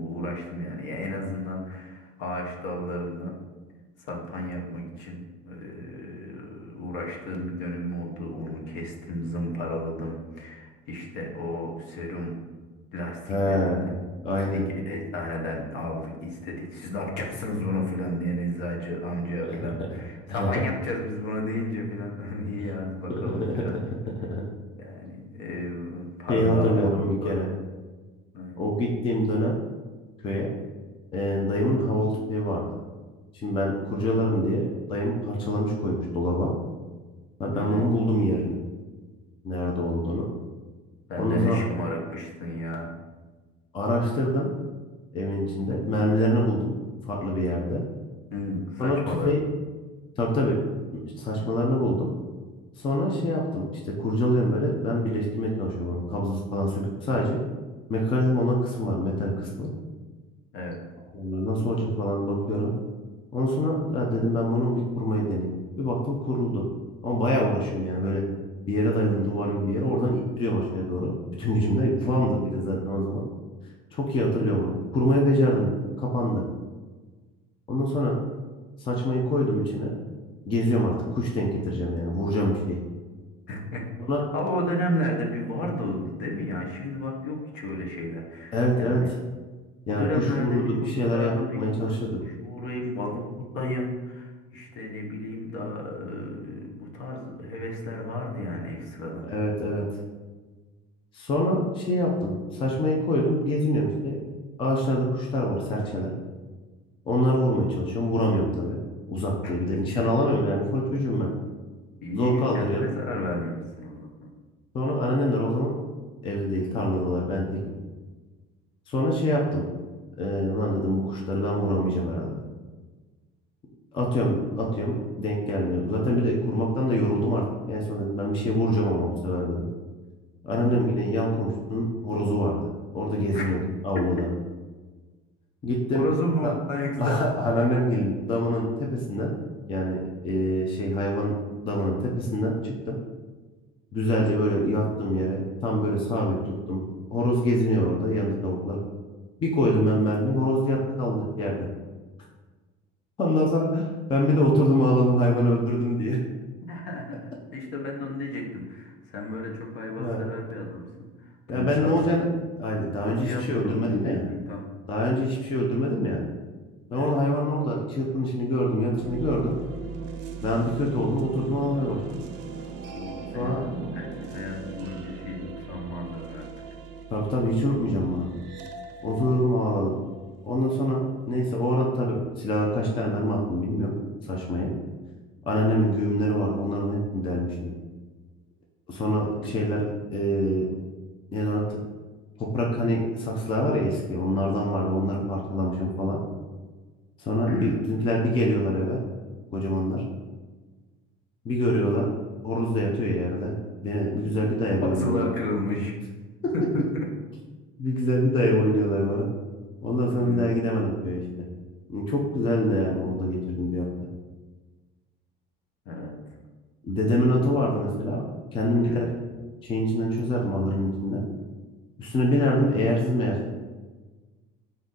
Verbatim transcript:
uğraştım yani. Ya en azından ağaç dallarını sapan yapmak için e, uğraştığım bir dönem oldu. Onu kestim, zımparaladım. İşte o serum lastiklerini aynı eczaneden aldık, istedik. Siz ne yapacaksınız bunu filan diye eczacı amca filan. Tamam yapacağız biz bunu deyince filan. İyi ya bakalım. Yani e, şey hatırlıyorum bir kere. O gittiğim dönem köye e, dayımın havalı tüfeği vardı. Şimdi ben kurcalarım diye dayım parçalamış koymuş dolaba. Ben, ben bunu buldum yerini. Nerede olduğunu. Ben de ne şımarıkmıştın ya. Araştırdım evin içinde. Mermilerini buldum farklı bir yerde. Hmm, Sonra tüfeği, tabii tabii saçmalarını buldum. Sonra şey yaptım işte kurcalıyorum böyle. Ben birleştirmeye çalışıyorum. Kabzası falan söküp sadece mekanizma olan kısım var, metal kısmı. Evet. Nasıl olacak falan bakıyorum. Ondan sonra ya dedim ben bunu bir kurmayı deneyim. Bir baktım kuruldu. Ama bayağı uğraşıyorum yani böyle bir yere dayadım duvarlı bir yere. Oradan ittiriyor başına doğru. Bütün gücümle falandı bir de zaten o zaman. Çok iyi hatırlıyorum. Kurmayı becerdim. Kapandı. Ondan sonra saçmayı koydum içine. Geziyorum artık. Kuş denk getireceğim yani. Vuracağım şeyi. Ama o dönemlerde bir vardı değil mi? Yani şimdi bak yok hiç öyle şeyler. Evet evet. Yani kuş vurdu bir şeyler yapmaya çalışıyorduk. Vurayım, balık tutayım. İşte ne bileyim daha bu tarz hevesler vardı yani ekstradan. Evet evet. Sonra şey yaptım. Saçmayı koydum. Geziniyorum işte. Ağaçlarda kuşlar var, serçeler. Onları vurmaya çalışıyorum. Vuramıyorum tabii. Uzak değil de. Nişan alamıyorum yani. Ufak çocuğum ben. Zor kaldırıyorum. Zarar vermemişsin. Sonra annemler o zaman evde değil, tarladalar, ben değil. Sonra şey yaptım. Ee, lan dedim bu kuşları ben vuramayacağım herhalde. Atıyorum, atıyorum. Denk gelmiyor. Zaten bir de kurmaktan da yoruldum artık. En son dedim ben bir şey vuracağım ama bu sefer dedim. Annem yine yan komşunun horozu vardı. Orada geziyordum avluda. Gittim. Horozu mu? Annem geldi. Damının tepesinden yani e, şey hayvan damının tepesinden çıktım. Güzelce böyle yattım yere. Tam böyle sabit tuttum. Horoz geziniyor orada yanında tavuklar. Bir koydum ben mermi. Horoz yattı kaldı yerde. Ondan sonra ben bir de oturdum ağladım hayvanı öldürdüm diye. İşte ben de onu diyecektim. Sen böyle çok hayvan sever bir adamsın. Ya ben ne olacak? Hayır, daha önce hiçbir şey öldürmedim ya. Daha önce hiçbir şey öldürmedim ya. Ben orada hayvanın orada çırpınışını gördüm, yatışını gördüm. Ben bir kötü oldum, oturdum ağlamaya başladım. Sonra... Tabii tabii hiç unutmayacağım bana. Oturdum ağladım. Ondan sonra neyse orada tabii silahlar kaç tane mermi attım bilmiyorum saçmaya. Anneannemin güğümleri var, onların hepsini dermişim. Sonra şeyler, eee yani artık toprak hani saksılar var ya eski, onlardan vardı, onları parçalamışım falan. Sonra bir, bizimkiler bir geliyorlar eve, kocamanlar. Bir görüyorlar, horoz da yatıyor yerde. Beni bir güzel bir dayak oynuyorlar. Kırılmış. Bir güzel bir dayak oynuyorlar bana. Ondan sonra bir daha gidemedik böyle işte. Çok güzeldi yani, onu da getirdim bir hafta. Evet. Dedemin atı vardı mesela. Kendim gider şeyin içinden çözerdim, alırım içinden. Üstüne binerdim, eğersiz meğersiz.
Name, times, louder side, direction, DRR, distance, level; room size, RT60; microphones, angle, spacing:
voice 1, 0.0-3.3 4.0-12.3 12.9-14.0 14.5-23.8 24.8-26.9 27.2-27.6 28.3-28.7 37.5-37.9 41.1-42.9 45.4-45.8 48.3-49.4 51.4-51.8 60.5-60.8 83.5-83.9 84.3-89.1 89.9-99.2 109.4-109.8 112.0-114.3 130.5-130.8 133.3-133.5 133.9-134.0 135.9-137.1 156.6-162.2 163.0-164.7 166.9-167.2 172.9-176.5 179.1-179.5 189.4-189.5 197.5-197.8 204.8-205.9 206.5-207.1 210.1-210.5 215.9-216.2 218.8-219.1, left 1 dB, 60° left, 0 dB, 0.8 m, -32 dB
voice 2, 13.3-13.8 14.2-14.7 19.5-19.6 20.3-20.6 23.1-23.6 24.3-24.4 26.3-27.5 28.6-29.5 30.2-30.5 31.1-32.7 33.3-36.5 37.4-38.6 39.4-40.3 41.1-41.6 43.7-44.5 45.1-46.7 47.1-47.8 48.8-49.4 50.2-50.6 51.2-52.1 52.8-57.4 57.9-59.7 61.1-62.7 63.3-65.5 65.8-66.6 67.0-68.2 68.7-73.2 73.9-75.7 76.0-76.4 77.7-78.2 78.8-79.9 80.5-82.8 84.1-84.2 88.5-89.0 89.9-92.1 99.3-99.8 101.1-104.2 104.6-106.1 107.1-108.8 109.1-111.3 112.1-112.9 114.7-115.8 116.2-117.6 118.9-119.7 120.2-122.4 123.9-129.6 130.4-132.6 132.9-134.3 135.6-136.1 136.4-136.5 137.0-139.3 139.7-141.4 141.6-143.0 143.9-146.8 147.1-148.8 149.4-151.7 153.2-156.2 160.0-160.2 161.5-162.2 162.6-164.2 164.9-166.2 166.9-169.5 170.4-172.0 173.3-173.6 177.1-178.3 179.0-179.9 180.4-183.9 184.3-184.7 185.5-187.7 188.9-190.7 191.3-191.8 192.5-196.2 197.2-199.0 199.5-200.0 201.4-202.1 202.4-203.5 203.8-205.2 206.4-206.5 207.8-209.3 209.8-211.2 211.9-213.9 216.8-218.2 218.5-219.1 219.6-221.2 222.0-223.5, equal, 25° left, -1 dB, 0.5 m, -25 dB
sound 1, 168.9-180.8, right 5 dB, 65° right, 0.5 m, -39 dB
3.8 x 2.6 x 3.7 m, 1.3 s
cardioid pair, 160°, 20 cm